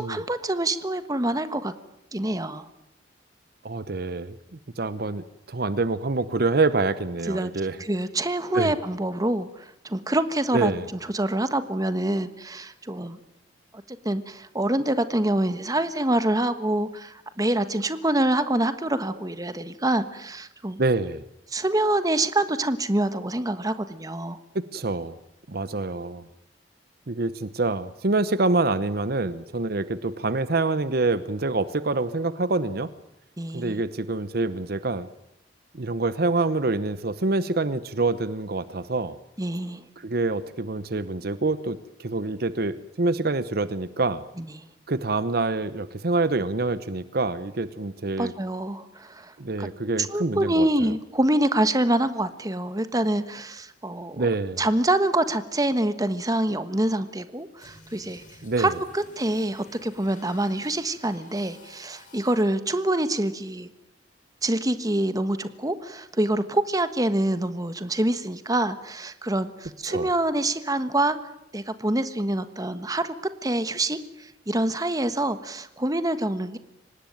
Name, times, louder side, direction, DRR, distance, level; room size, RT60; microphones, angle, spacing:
voice 1, 0.0-1.7 2.1-2.7 7.3-7.5 7.8-13.2 14.0-20.8 21.5-24.4 33.4-33.8 39.4-39.8 44.4-44.5 48.2-49.7 50.0-54.3 54.6-58.2 58.6-63.7 64.4-71.2 71.5-73.1 73.4-76.6, right 1 dB, 20° right, 11 dB, 1.4 m, -26 dB
voice 2, 3.6-4.4 4.8-7.8 8.5-8.7 10.5-10.9 20.8-21.2 24.5-25.1 25.5-26.3 27.1-32.9 33.5-35.1 35.7-39.2 40.0-44.2 44.9-48.3 49.4-50.9 54.2-54.6 58.4-58.8 69.8-70.1, right 3 dB, 60° right, 14 dB, 0.9 m, -26 dB
sound 1, 57.6-62.4, left 3 dB, 45° left, 6.1 m, -52 dB
25.0 x 19.0 x 9.3 m, 0.83 s
head